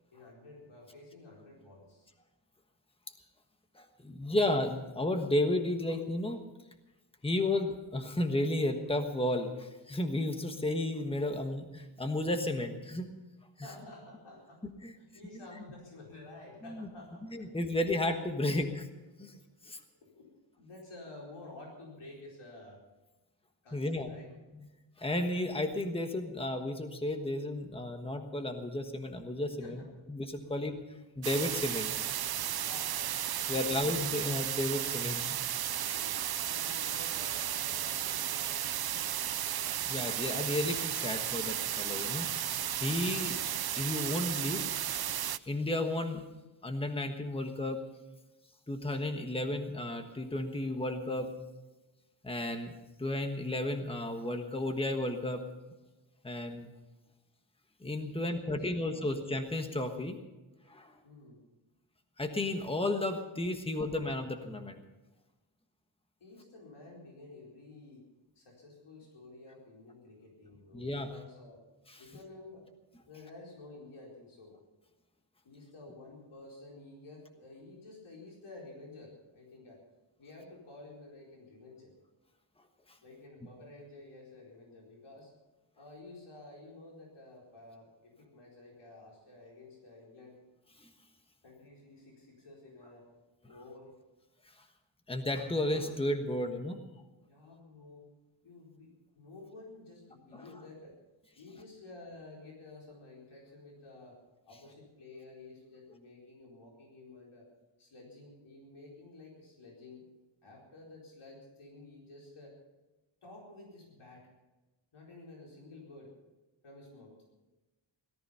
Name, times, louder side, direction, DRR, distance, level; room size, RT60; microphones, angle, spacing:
voice 1, 0.1-2.1 13.6-17.5 19.2-19.3 20.0-20.3 20.6-22.8 23.6-24.3 29.6-29.9 32.6-33.0 33.4-33.7 35.9-38.6 58.2-59.0 61.0-61.4 66.2-68.0 68.3-71.6 72.0-72.7 73.1-74.6 75.4-79.8 80.2-81.9 83.0-85.3 85.8-90.4 91.4-93.1 93.4-93.9 97.2-98.1 98.4-101.0 101.4-104.2 104.5-107.5 107.8-110.1 110.4-112.5 113.2-114.3 114.9-116.1 116.6-117.2, left 2 dB, 85° left, -3 dB, 4.5 m, -51 dB
voice 2, 3.7-6.4 7.2-13.1 13.6-13.7 14.8-14.9 16.8-16.9 17.3-18.8 19.2-19.4 19.6-19.8 23.7-24.1 24.5-24.7 25.0-29.8 30.1-30.8 31.2-31.9 32.2-32.3 33.5-35.2 39.5-39.6 39.9-42.3 42.8-43.4 43.8-45.1 45.4-46.2 46.6-47.8 48.7-51.3 52.2-52.7 53.0-55.4 56.2-56.7 57.8-60.1 60.6-60.9 62.2-64.8 70.7-71.1 82.9-83.0 90.8-90.9 95.1-96.8 100.3-100.4, left 1 dB, 10° left, 5 dB, 1.3 m, -33 dB
sound 1, 31.2-45.4, right 10 dB, 50° right, 0.5 m, -34 dB
18.0 x 14.0 x 5.7 m, 1.1 s
wide cardioid pair, 170°, 48 cm